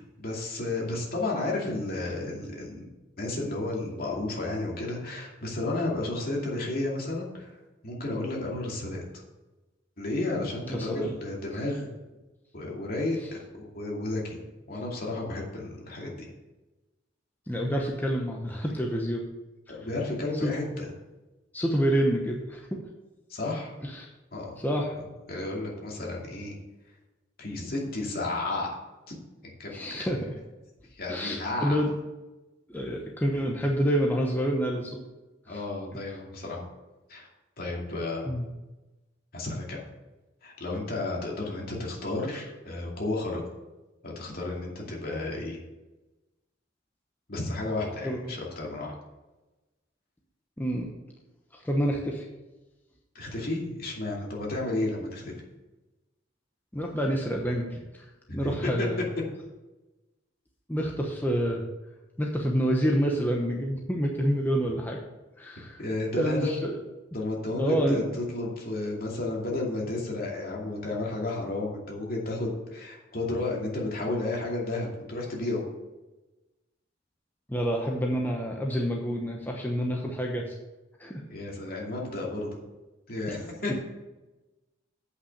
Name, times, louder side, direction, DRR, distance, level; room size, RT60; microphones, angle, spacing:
voice 1, 0.2-2.8 3.2-7.5 7.8-9.0 10.0-11.9 12.5-14.4 14.7-16.3 19.7-20.9 23.3-23.7 24.3-24.6 25.3-26.6 27.4-28.8 29.1-29.2 29.4-30.1 30.9-31.8 35.5-36.6 37.1-37.3 37.6-38.3 39.3-39.8 40.4-43.4 44.0-45.6 47.3-48.9 53.1-55.3 58.3-58.9 65.8-66.5 67.1-75.6 81.3-82.6 83.1-83.8, left 2 dB, 55° left, -2 dB, 2.5 m, -32 dB
voice 2, 10.7-11.1 17.5-19.3 20.4-20.5 21.5-22.6 23.8-24.1 24.6-24.9 29.7-30.2 31.1-31.9 32.7-35.0 35.5-35.6 38.3-38.5 48.0-48.3 50.6-50.9 51.5-52.2 56.7-58.0 58.3-59.0 60.7-61.6 62.2-65.0 65.4-65.8 66.1-66.7 67.6-68.1 77.5-80.5 81.0-81.2, equal, 10° left, 0 dB, 0.9 m, -28 dB
8.3 x 5.8 x 6.6 m, 1.1 s
head